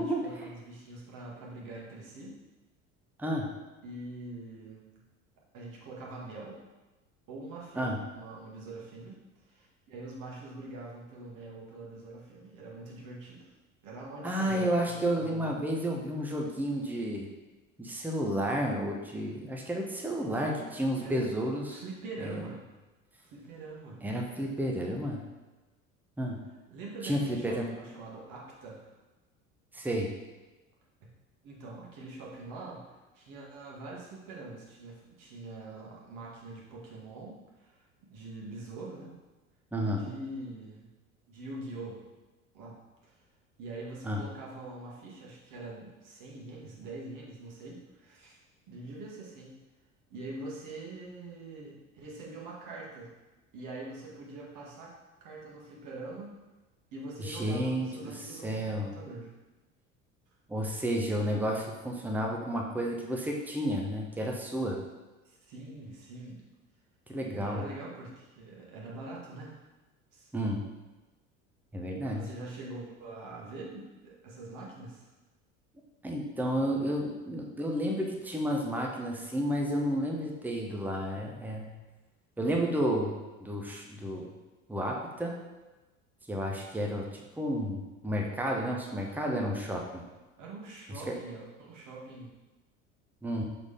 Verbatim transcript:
uns bichinhos pra, pra brigar entre si. Ah. E a gente colocava mel, ou uma fêmea, ah. uma, uma besoura fêmea. E aí os machos brigavam pelo mel ou pela besoura fêmea. Era muito divertido. Era uma ah, eu acho que eu, uma vez eu vi um joguinho de, de celular, ou de... Acho que era de celular, que tinha uns besouros... Fliperama. É, fliperama. Era fliperama? Ah. Lembra tinha fliperama chamado Apta? Sei. Então, aquele shopping lá tinha vários fliperamas. Tinha, tinha máquina de Pokémon, de besouro, né? Uhum. De, de Yu-Gi-Oh! Lá. E aí você uhum. colocava uma ficha, acho que era cem ienes, dez ienes, não sei. Devia ser cem. E aí você recebia uma carta. E aí você podia passar a carta no fliperama e você jogava. Gente do céu! Ou seja, o negócio funcionava com uma coisa que você tinha, né? Que era sua. Sim, sim. Que legal. Era legal porque era barato, né? Hum. É verdade. Você já chegou a ver essas máquinas? Então, eu, eu, eu lembro que tinha umas máquinas assim, mas eu não lembro de ter ido lá. É, é. Eu lembro do, do, do, do Apta, que eu acho que era tipo um mercado, né? Um supermercado, era um shopping? Era um shopping, era um shopping. Hum.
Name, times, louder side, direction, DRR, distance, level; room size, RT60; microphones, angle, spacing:
voice 1, 0.0-2.4 3.8-5.0 5.5-6.6 7.3-9.2 9.4-13.5 13.8-15.6 21.0-21.3 21.7-22.6 23.2-24.0 26.7-28.9 31.4-37.8 38.1-39.1 39.8-40.9 41.3-42.0 42.5-43.2 43.6-49.6 50.1-53.1 53.5-54.9 55.2-56.3 56.9-59.3 65.2-66.4 67.2-69.6 70.1-70.3 72.1-75.1 90.4-92.3, right 2 dB, 50° right, -4 dB, 1.9 m, -44 dB
voice 2, 14.2-17.3 17.8-21.8 22.2-22.4 24.0-25.2 26.2-26.4 27.0-27.7 29.7-30.1 39.7-40.0 44.0-44.2 57.2-58.2 58.4-58.9 60.5-64.8 67.1-67.6 70.3-70.6 71.7-72.2 76.0-81.7 82.4-84.3 84.7-85.3 86.3-87.0 87.4-90.0 90.9-91.0 93.2-93.4, equal, 5° right, 0 dB, 0.9 m, -31 dB
6.4 x 4.0 x 3.7 m, 1.1 s
figure-of-eight pair, 70°, 41 cm